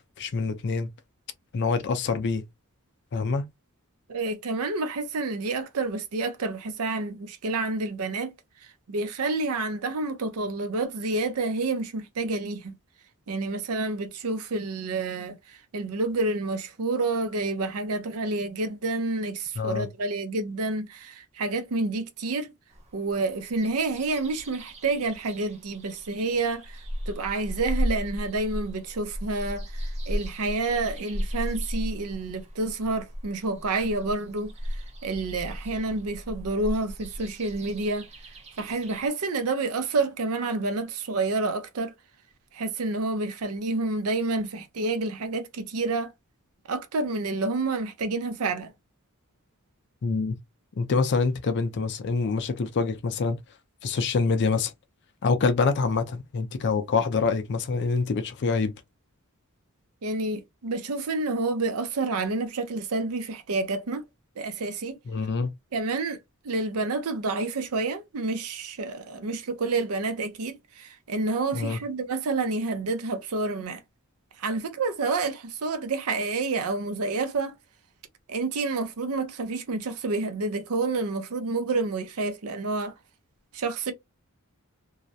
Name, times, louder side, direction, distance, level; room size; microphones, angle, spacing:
voice 1, 0.2-0.9 1.5-2.4 3.1-3.5 19.6-19.9 50.0-50.4 50.8-53.4 53.8-54.7 55.2-58.7 65.1-65.5 71.5-71.8, left 4 dB, 50° left, 0.4 m, -25 dB
voice 2, 4.1-8.3 8.9-12.8 13.3-22.5 22.9-38.1 38.6-41.9 42.5-46.1 46.7-48.7 60.0-64.0 64.4-65.0 65.7-66.2 66.4-73.8 74.4-77.5 78.3-82.9 83.5-83.9, right 3 dB, 75° right, 0.5 m, -29 dB
sound 1, 22.7-39.1, equal, 30° right, 0.6 m, -36 dB
2.3 x 2.0 x 2.6 m
head